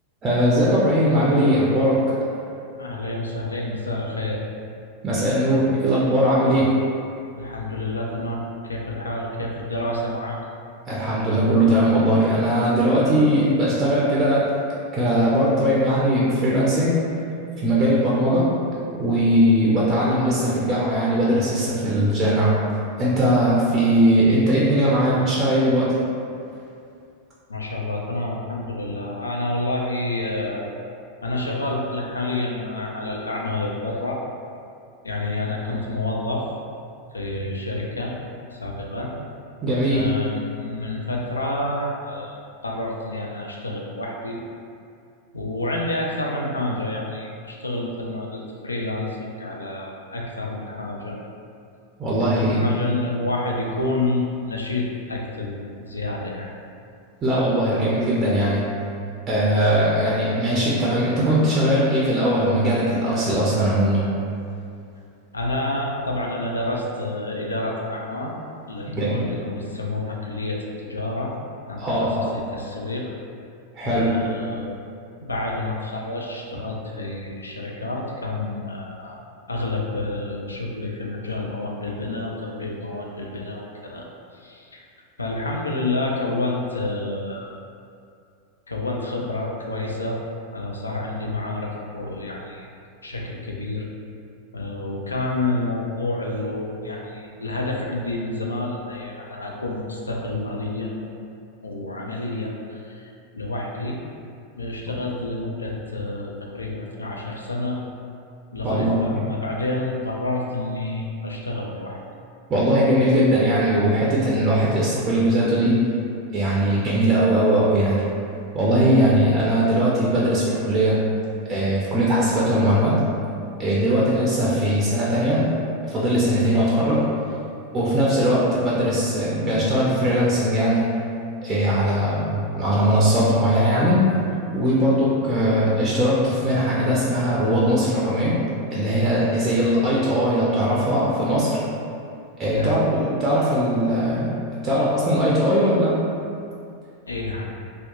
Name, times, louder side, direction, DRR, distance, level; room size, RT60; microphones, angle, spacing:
voice 1, 0.2-2.0 5.0-6.8 10.9-14.4 14.9-17.1 17.6-18.5 18.9-22.6 23.0-25.9 39.6-40.1 52.0-52.6 57.2-58.6 59.3-64.1 69.0-69.3 71.8-72.3 73.7-74.1 108.6-109.2 112.5-115.8 116.3-118.0 118.5-121.0 121.5-123.0 123.6-125.5 125.9-127.1 127.7-131.0 131.4-134.0 134.5-138.4 138.7-141.6 142.4-144.4 144.6-146.0, equal, 25° right, -7 dB, 0.4 m, -20 dB
voice 2, 2.8-4.4 7.3-10.4 27.5-30.6 31.2-34.2 35.0-36.5 37.1-38.1 38.5-39.1 39.9-44.4 45.3-51.2 52.3-56.5 65.3-68.3 68.7-71.3 71.7-73.1 73.8-74.8 75.2-79.2 79.5-84.1 84.3-84.9 85.2-87.6 88.7-90.2 90.5-92.7 93.0-93.8 94.5-101.1 101.6-104.0 104.6-107.8 108.5-112.0 142.5-142.7 147.1-147.5, left 2 dB, 80° left, -1 dB, 0.3 m, -29 dB
2.8 x 2.1 x 2.3 m, 2.4 s
figure-of-eight pair, 90°, 0 cm